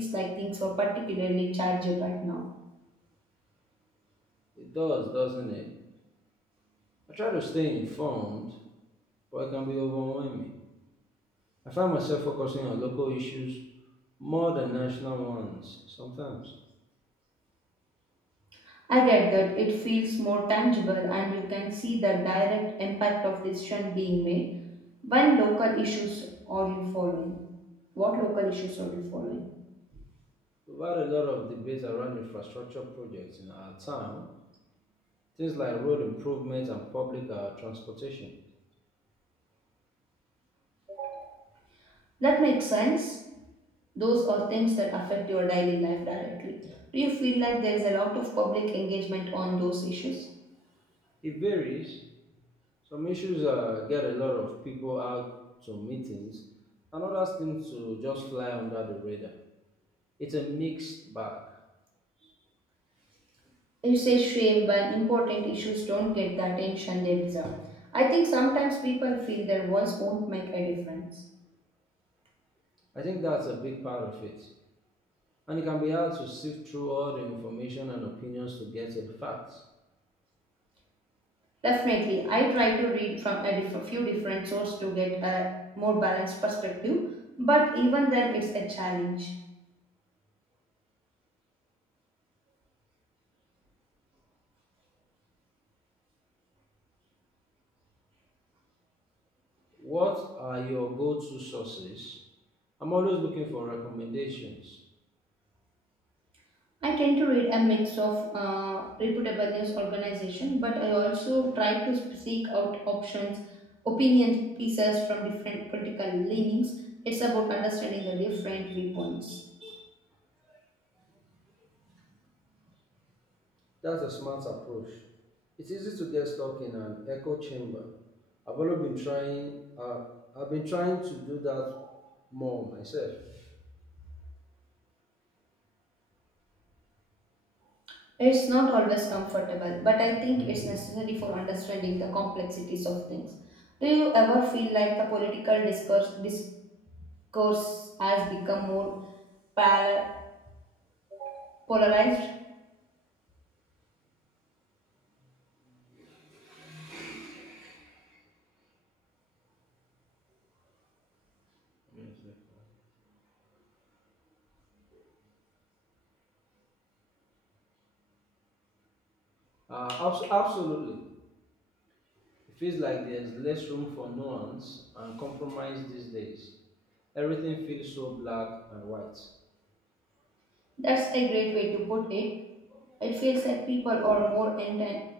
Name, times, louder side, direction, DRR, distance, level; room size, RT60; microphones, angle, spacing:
voice 1, 0.0-2.4 18.9-24.5 25.0-27.4 27.9-29.5 40.9-41.3 42.2-43.2 43.9-46.6 46.9-50.3 63.8-67.5 67.9-71.2 81.6-87.1 87.4-89.3 106.8-113.4 113.8-116.7 117.0-119.4 138.2-143.3 143.8-146.4 147.3-149.0 149.6-150.1 151.1-152.3 169.9-170.0 180.8-182.3 183.0-185.0, right 1 dB, 30° right, 0 dB, 1.0 m, -27 dB
voice 2, 4.6-5.7 7.1-8.6 9.3-10.5 11.7-13.6 14.2-16.5 30.7-34.2 35.4-38.3 46.6-46.8 51.2-52.0 52.9-55.3 55.6-56.4 56.9-59.3 60.2-61.4 72.9-74.5 75.5-79.6 99.8-102.2 102.8-104.8 118.0-119.9 120.4-120.6 123.8-125.0 125.6-127.9 128.5-130.0 130.3-131.7 132.3-133.5 156.0-158.2 161.9-162.3 169.7-171.0 172.6-176.5 177.1-179.3 182.7-182.9, left 1 dB, ahead, -3 dB, 0.4 m, -33 dB
3.2 x 2.1 x 3.4 m, 1.0 s
cardioid pair, 110°, 17 cm